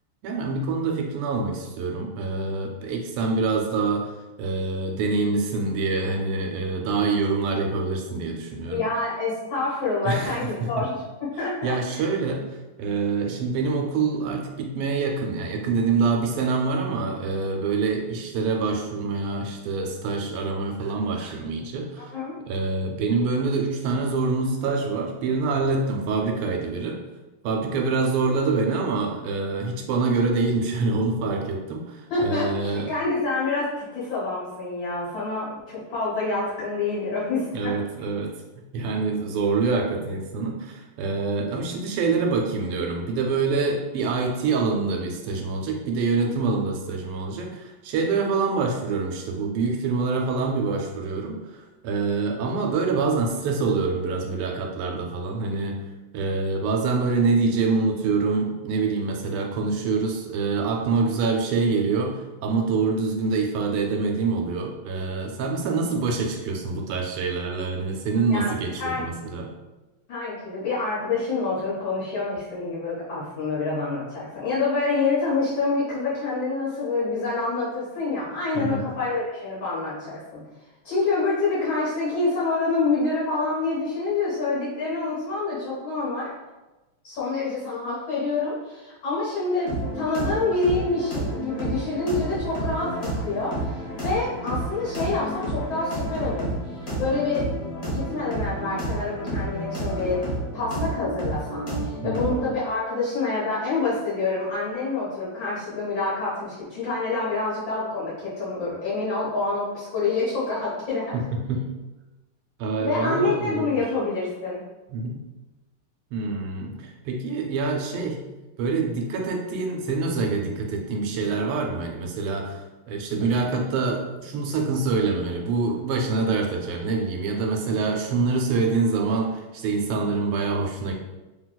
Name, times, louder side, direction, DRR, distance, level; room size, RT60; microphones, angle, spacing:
voice 1, 0.2-4.1 4.4-8.8 10.0-10.8 11.6-12.5 12.8-22.1 22.5-27.0 27.4-32.9 37.5-55.8 56.1-69.5 78.5-78.9 102.0-102.3 111.1-111.7 112.6-113.8 114.9-115.2 116.1-118.2 118.6-130.9, right 4 dB, 85° right, 2 dB, 1.5 m, -25 dB
voice 2, 8.7-10.9 11.2-12.1 22.0-22.3 32.1-37.8 46.2-46.3 68.3-68.5 68.8-69.1 70.1-80.4 80.8-86.3 87.0-96.5 96.7-97.5 97.8-100.2 100.5-111.2 112.8-114.6, left 3 dB, 65° left, -8 dB, 1.5 m, -27 dB
sound 1, 89.7-102.5, right 1 dB, 50° left, 0.8 m, -30 dB
3.4 x 2.6 x 2.2 m, 1.1 s
omnidirectional pair, 2.4 m